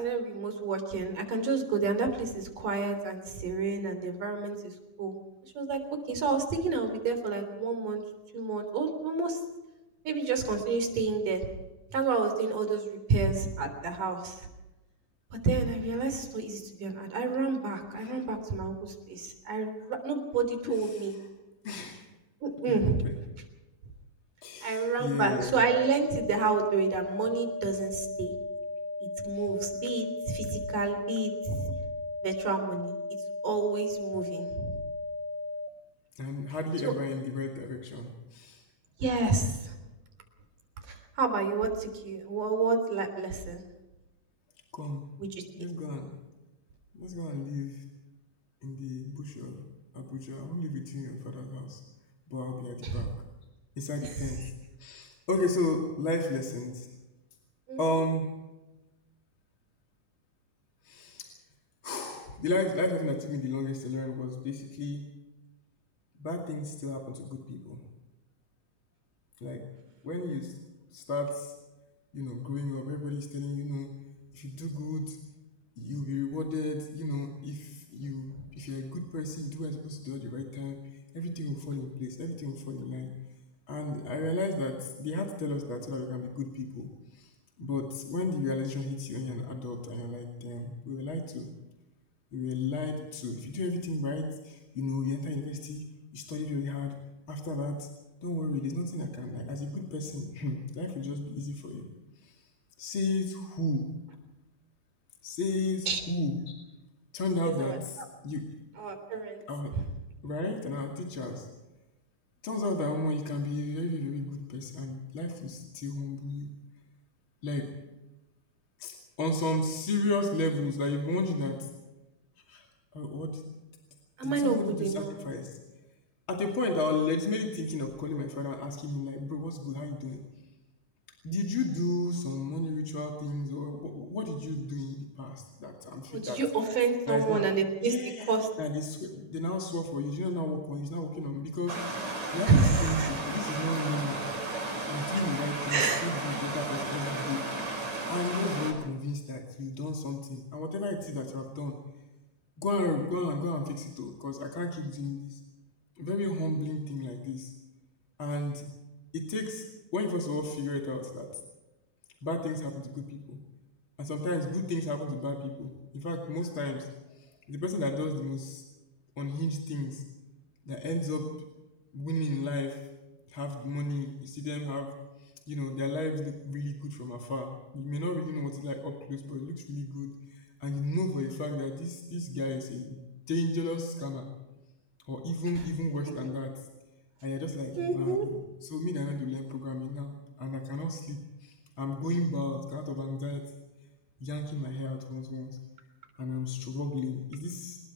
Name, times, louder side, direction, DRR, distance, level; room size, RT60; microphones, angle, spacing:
voice 1, 0.0-4.7 5.0-5.1 5.6-5.8 6.1-8.0 8.3-9.4 10.1-11.5 11.9-14.4 15.4-21.1 22.4-23.0 24.6-28.3 29.2-31.7 32.2-32.9 33.4-34.7 36.8-36.9 39.0-39.8 40.9-43.6 45.2-45.3 52.8-53.1 57.7-57.8 105.9-106.0 107.4-107.8 108.8-109.4 109.7-109.8 124.2-125.2 136.1-138.0 138.3-138.5 142.5-143.1 145.7-146.4 187.8-188.3, right 4 dB, 80° right, 7 dB, 5.2 m, -29 dB
voice 2, 20.7-21.2 21.6-22.0 22.7-23.1 24.4-25.6 29.3-29.4 36.2-38.6 44.7-45.1 45.6-46.1 46.9-47.8 48.6-49.6 49.9-51.8 52.3-53.1 53.8-54.5 54.8-56.9 57.8-58.3 60.8-61.3 61.8-65.1 66.2-67.8 69.4-69.6 70.0-70.5 70.9-71.5 72.1-74.0 74.3-75.2 75.8-80.8 81.1-83.1 83.7-87.3 87.6-91.5 92.3-97.0 97.3-97.9 98.2-101.9 102.2-102.4 102.8-103.9 105.2-106.4 107.1-108.5 109.5-109.7 110.2-111.5 112.4-116.5 117.4-117.7 118.8-121.7 122.5-122.7 122.9-123.6 124.2-125.6 126.3-130.2 131.2-136.4 137.1-137.4 137.8-144.3 144.9-147.4 148.1-151.8 152.6-155.4 156.0-157.5 158.2-158.7 159.1-159.6 159.9-161.3 162.2-163.4 164.0-166.9 167.2-168.6 169.2-170.0 170.7-171.3 171.9-172.8 173.3-174.9 175.2-184.3 185.1-186.5 187.2-193.5 194.2-195.6 196.2-197.8, left 2 dB, 40° left, 1 dB, 3.0 m, -33 dB
sound 1, 25.7-35.7, left 2 dB, 90° left, 2.8 m, -36 dB
Stream, 141.7-148.7, right 2 dB, 45° right, 6.8 m, -34 dB
27.0 x 21.0 x 4.7 m, 1.0 s
omnidirectional pair, 3.7 m